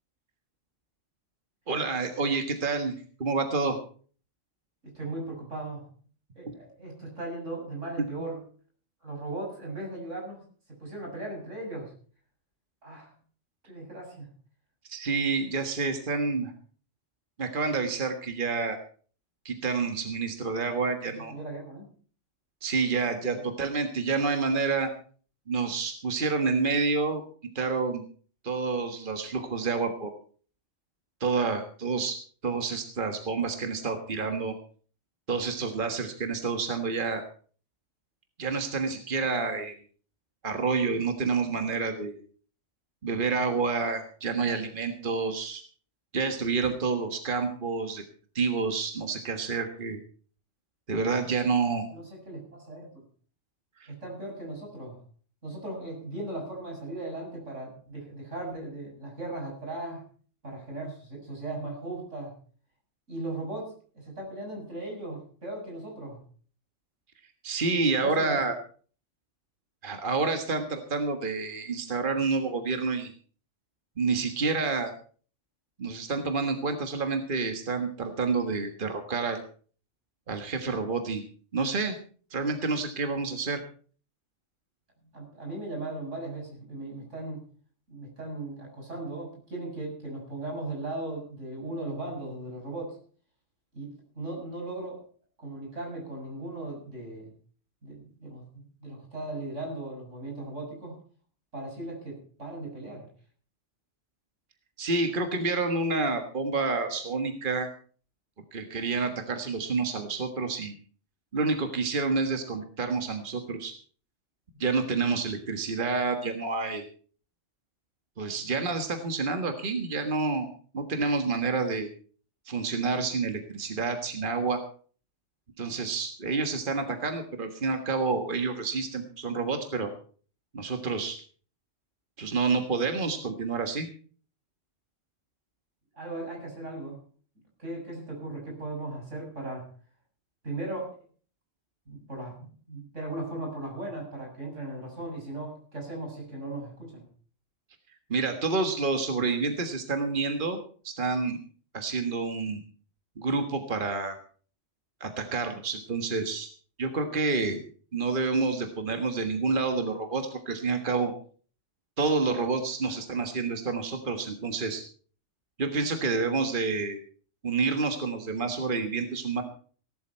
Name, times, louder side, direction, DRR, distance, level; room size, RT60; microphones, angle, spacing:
voice 1, 1.7-2.9 3.2-3.8 14.9-16.5 17.4-18.8 19.4-21.3 22.6-24.9 25.5-27.2 27.5-28.0 28.4-30.1 31.2-32.2 32.4-34.5 35.3-37.2 38.4-39.7 40.4-42.2 43.0-45.6 46.1-48.0 48.3-50.0 50.9-51.8 53.8-53.9 67.4-68.5 69.8-73.1 74.0-74.9 75.8-79.4 80.3-81.2 81.5-82.0 82.3-83.6 104.8-107.7 108.5-110.7 111.3-113.7 114.6-116.8 118.2-120.5 120.7-121.9 122.5-124.6 125.6-129.9 130.5-131.2 132.2-133.9 148.1-150.6 150.8-151.4 151.7-152.6 153.2-154.2 155.0-156.5 156.8-157.6 157.9-161.1 162.0-164.8 165.6-167.0 167.4-169.4, right 4 dB, 45° right, 6 dB, 1.7 m, -28 dB
voice 2, 4.8-5.8 6.4-8.4 9.0-10.4 10.8-11.9 12.8-13.1 13.7-14.3 21.1-21.9 23.3-23.4 51.9-53.0 53.9-55.0 55.4-60.1 60.4-62.3 63.1-66.2 68.0-68.4 85.1-87.4 87.9-93.0 93.7-95.0 95.4-97.3 97.8-101.0 101.5-103.1 135.9-137.0 137.6-139.7 140.4-141.0 141.9-147.1 162.8-163.0, right 2 dB, 85° right, 0 dB, 7.4 m, -37 dB
18.0 x 12.5 x 4.4 m, 0.43 s
omnidirectional pair, 1.2 m